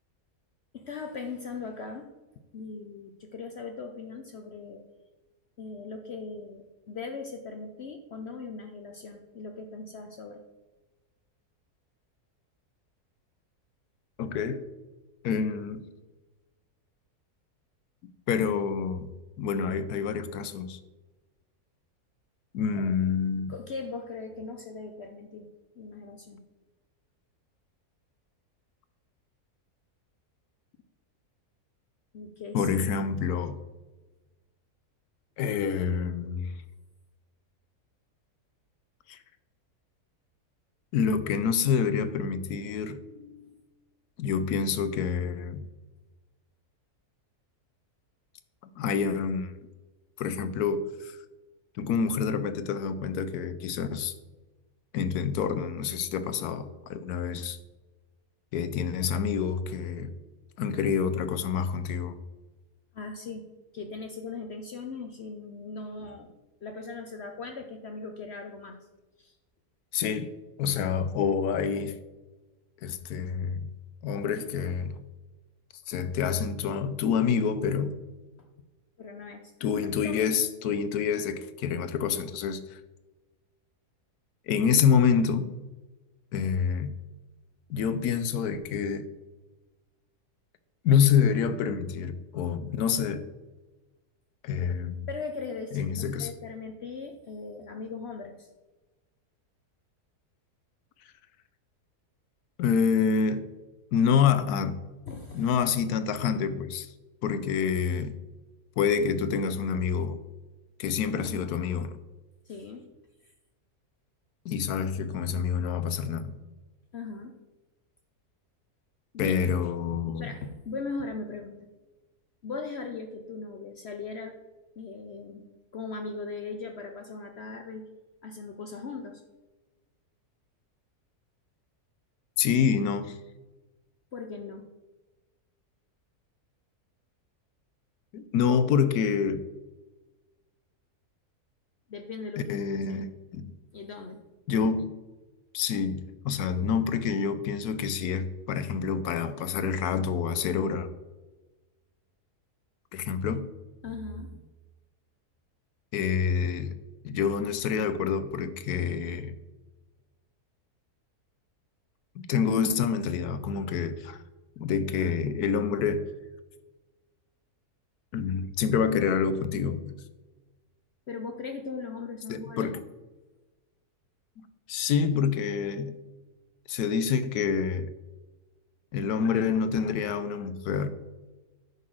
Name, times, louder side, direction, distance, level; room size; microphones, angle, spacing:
voice 1, 0.7-2.1 2.5-4.8 5.6-10.4 22.8-22.9 23.5-25.5 25.8-26.4 32.1-32.7 43.1-43.6 62.9-63.5 63.7-66.4 66.6-68.8 69.2-69.4 78.4-78.5 79.0-79.5 80.0-80.3 95.1-98.5 105.1-105.5 112.5-112.9 116.9-117.3 119.1-119.3 120.2-121.7 122.4-124.3 124.8-127.9 128.2-129.2 134.1-134.6 141.9-143.0 143.7-144.2 153.8-154.5 171.1-172.7, left 4 dB, 55° left, 0.7 m, -39 dB
voice 2, 14.2-14.6 15.2-15.9 18.3-19.1 19.4-20.8 22.5-23.5 32.5-33.6 35.4-36.5 39.1-39.2 40.9-43.0 44.2-45.7 48.8-49.5 50.2-51.2 51.8-54.1 54.9-57.6 58.5-60.1 60.6-62.2 69.9-70.3 70.6-72.0 72.8-73.7 74.0-75.0 75.9-77.9 79.6-82.8 84.5-85.5 86.3-87.0 87.7-89.0 90.8-93.3 94.4-95.0 95.7-96.3 102.6-103.5 103.9-104.8 105.3-106.9 107.2-108.2 108.8-110.2 110.8-111.9 114.4-116.3 119.2-120.3 132.4-133.1 138.1-139.4 142.5-143.1 143.3-143.5 144.5-144.9 145.5-150.9 152.9-153.5 155.9-156.7 157.0-159.4 162.2-164.2 164.6-166.1 168.1-169.9 172.3-172.8 174.4-176.0 176.7-177.9 178.9-180.9, left 6 dB, 75° left, 1.2 m, -27 dB
9.4 x 4.1 x 6.2 m
omnidirectional pair, 1.7 m